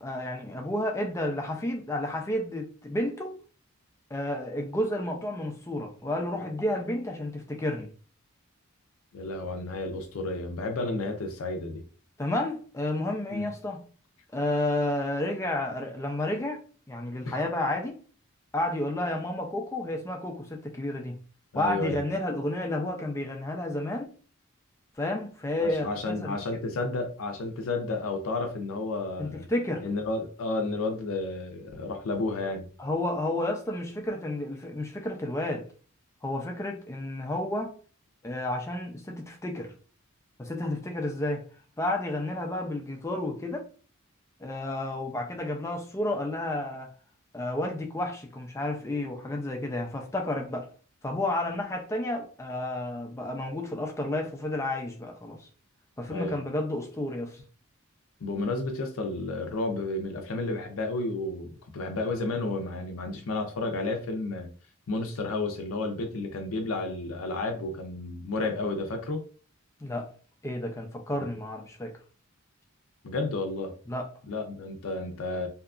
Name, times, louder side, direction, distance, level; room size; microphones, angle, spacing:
voice 1, 0.0-3.4 4.1-7.9 12.2-13.9 14.3-16.6 16.9-18.0 18.5-21.2 21.5-24.1 25.0-26.4 29.2-29.9 32.8-35.7 36.2-37.8 38.2-39.7 40.4-41.4 41.8-43.7 44.4-46.9 47.3-50.7 51.0-55.4 56.0-57.4 69.8-70.1 70.4-71.9 73.9-74.1, left 1 dB, 15° left, 0.3 m, -31 dB
voice 2, 9.1-11.8 13.3-13.5 17.3-17.4 21.5-22.0 25.6-29.5 29.8-32.7 56.1-56.4 58.2-64.5 64.9-69.2 71.2-71.3 73.0-73.7 74.3-75.5, left 2 dB, 70° left, 0.5 m, -32 dB
2.7 x 2.3 x 2.4 m
head